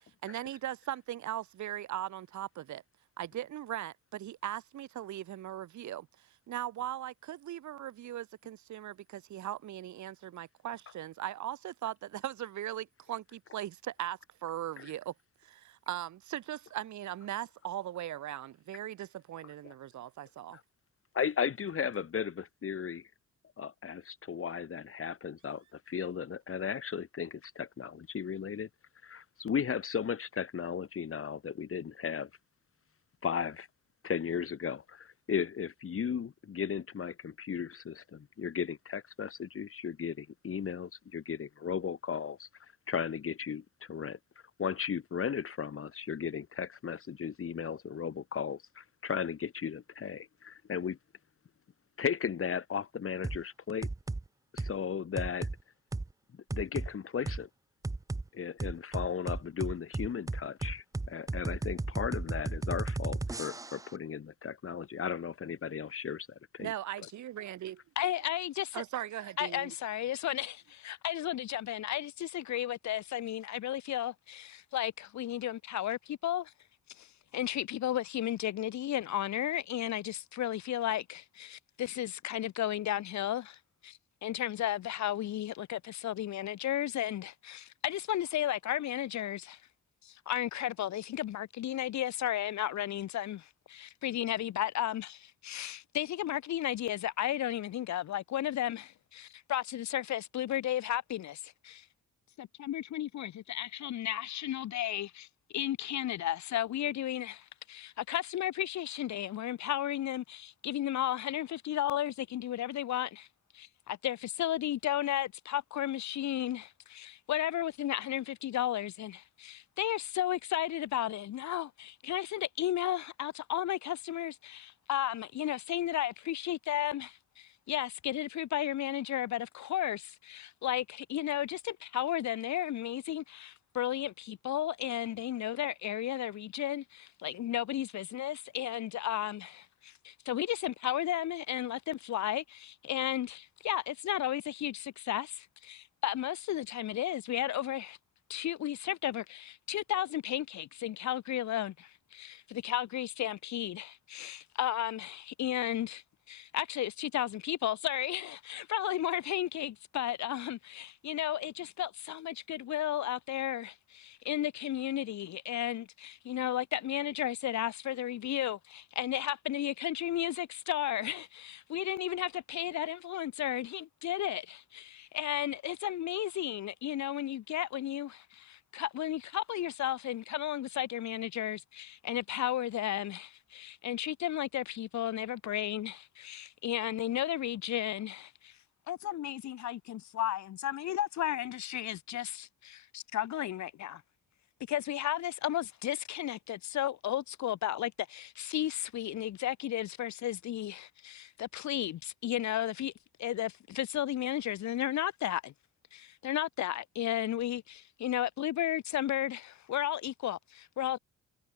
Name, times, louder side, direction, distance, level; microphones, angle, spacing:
voice 1, 0.0-2.8 3.2-15.1 15.4-20.6 66.6-67.8 68.7-69.7, right 12 dB, 70° right, 2.3 m, -39 dB
voice 2, 21.1-23.1 23.6-28.7 29.0-32.3 33.2-33.7 34.0-42.5 42.9-44.2 44.6-51.0 52.0-53.9 54.5-55.5 56.3-57.5 58.3-66.7, left 7 dB, 45° left, 2.7 m, -35 dB
sound 1, 53.2-53.4 53.8-54.2 54.6-54.8 55.2-55.6 55.9-56.1 56.5-56.9 57.3-57.4 57.8-58.2 58.6-63.9, right 3 dB, 10° right, 0.7 m, -34 dB
voice 3, 68.0-68.8 69.4-76.5 77.0-77.1 77.3-89.6 90.0-101.8 102.4-105.3 105.5-113.3 113.5-148.0 148.3-156.0 156.3-188.5 188.9-194.0 194.7-202.9 203.2-205.5 205.9-211.0, left 12 dB, 65° left, 1.3 m, -34 dB
cardioid pair, 90°, 30 cm